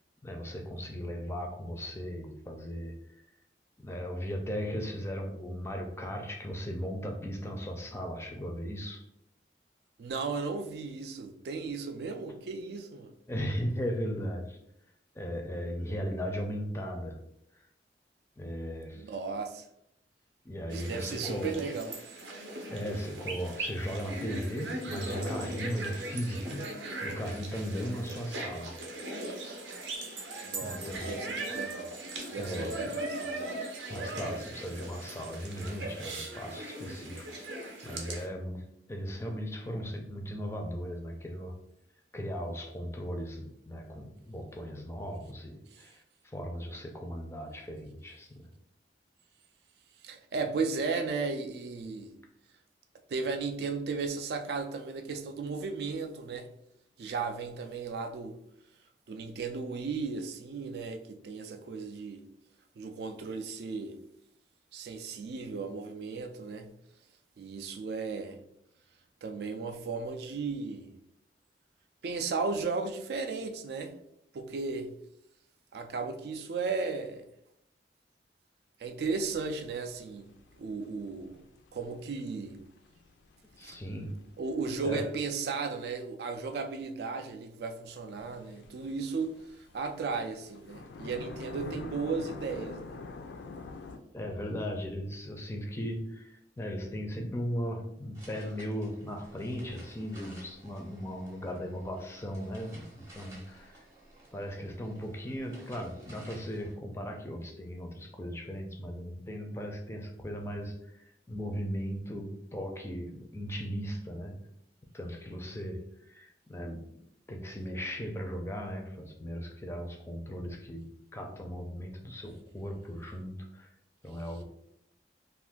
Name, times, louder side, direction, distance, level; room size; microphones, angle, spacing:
voice 1, 0.2-3.2 3.8-9.0 13.3-14.6 15.2-17.2 18.4-19.1 20.4-21.7 22.7-26.7 27.0-28.7 30.6-31.2 32.4-33.0 33.9-37.2 37.8-38.6 38.9-41.5 42.1-48.5 83.6-84.1 84.8-85.1 94.1-103.9 104.3-114.4 114.9-115.8 116.1-117.0 117.3-123.7 124.0-124.4, equal, 15° left, 0.4 m, -37 dB
voice 2, 10.0-13.1 19.0-19.6 20.7-22.0 30.4-31.9 32.3-33.3 45.7-45.8 50.0-52.2 53.1-56.5 57.0-58.4 59.1-62.2 62.8-63.9 64.7-66.7 67.4-68.4 69.2-70.9 72.0-74.0 74.3-74.9 75.7-77.2 78.8-80.3 80.6-81.4 81.7-82.6 83.6-83.8 84.4-93.0, right 4 dB, 60° right, 0.3 m, -35 dB
sound 1, 20.7-38.3, right 2 dB, 90° right, 0.7 m, -39 dB
sound 2, 79.0-85.4 88.2-94.0, left 3 dB, 90° left, 0.4 m, -47 dB
sound 3, 98.1-106.7, right 1 dB, 20° right, 0.7 m, -54 dB
2.5 x 2.5 x 3.5 m
head